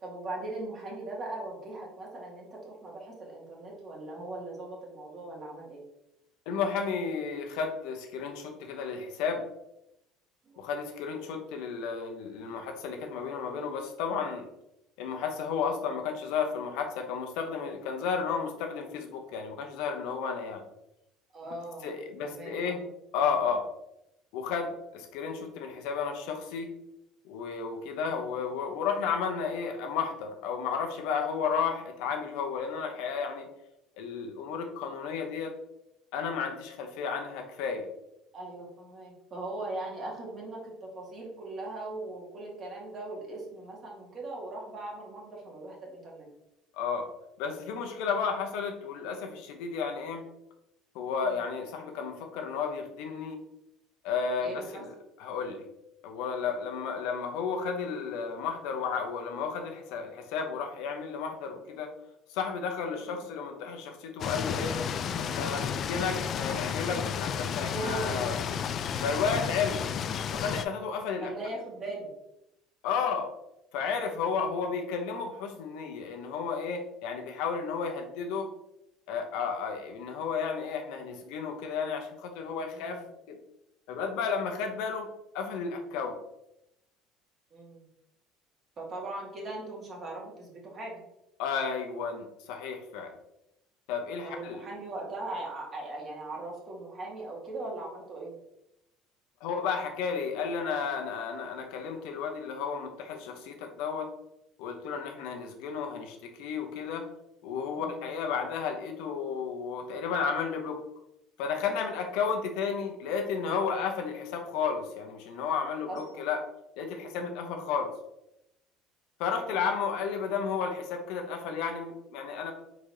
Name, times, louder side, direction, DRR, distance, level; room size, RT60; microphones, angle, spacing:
voice 1, 0.0-5.9 10.5-10.7 21.3-22.8 28.1-28.2 38.3-46.3 51.2-51.4 54.4-54.8 62.9-63.2 67.7-68.5 69.5-69.7 71.2-72.1 82.7-83.1 87.5-87.8 88.8-91.0 94.2-98.3 107.8-108.0 115.9-116.2 117.2-117.6, right 2 dB, 40° right, -2 dB, 1.7 m, -40 dB
voice 2, 6.5-9.4 10.6-14.5 15.0-20.6 21.8-22.8 23.1-23.6 24.3-26.7 27.2-33.5 34.0-35.5 36.1-37.9 46.8-47.1 47.4-50.2 50.9-53.4 54.0-54.9 55.2-55.6 56.0-61.9 62.3-64.8 65.2-68.4 69.0-69.8 70.3-71.3 72.8-73.3 73.7-78.5 79.1-83.0 83.3-83.4 83.9-85.1 85.3-86.2 91.4-93.1 93.9-94.6 99.4-104.1 104.6-107.0 107.4-110.8 111.4-116.4 116.8-117.9 119.2-122.5, left 6 dB, 80° left, 4 dB, 0.8 m, -32 dB
sound 1, 64.2-70.7, left 7 dB, 45° left, 0.3 m, -32 dB
4.7 x 4.0 x 2.7 m, 0.84 s
supercardioid pair, 105°, 0 cm